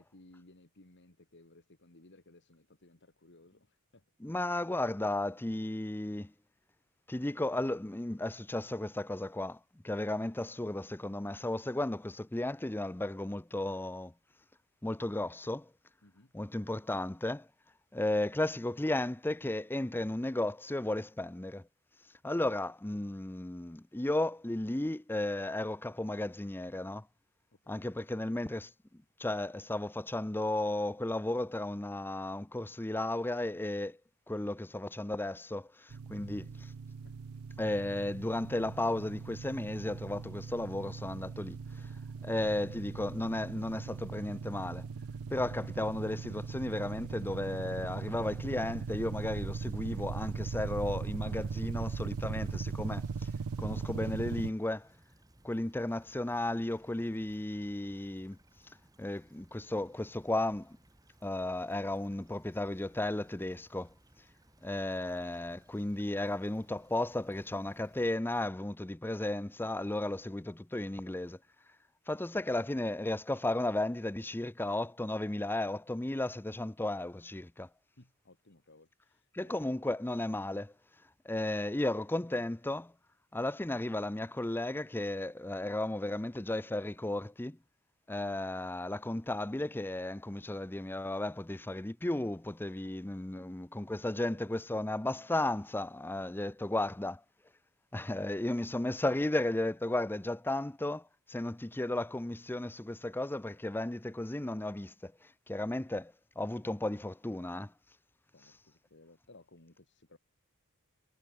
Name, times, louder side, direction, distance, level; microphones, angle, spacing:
voice 1, 0.0-4.4 16.0-16.3 27.6-27.8 37.0-37.2 53.4-53.7 78.0-79.7 92.8-92.9 93.3-93.4 94.1-94.4 108.3-110.2, left 2 dB, 55° left, 2.4 m, -60 dB
voice 2, 4.2-6.3 7.1-9.6 9.8-14.1 14.8-15.7 16.3-17.5 17.9-21.6 22.2-27.1 27.7-28.7 29.2-34.0 34.3-36.7 37.6-41.9 42.2-44.8 45.3-53.3 53.6-54.9 55.4-58.4 59.0-60.8 61.2-63.9 64.6-71.4 72.1-77.7 79.3-80.7 81.2-82.9 83.3-87.6 88.1-97.2 97.9-105.1 105.5-107.7, left 1 dB, 10° left, 0.6 m, -34 dB
sound 1, 35.9-54.5, right 5 dB, 70° right, 0.5 m, -39 dB
Stream / Trickle dribble, 51.4-68.1, right 1 dB, 15° right, 2.6 m, -64 dB
head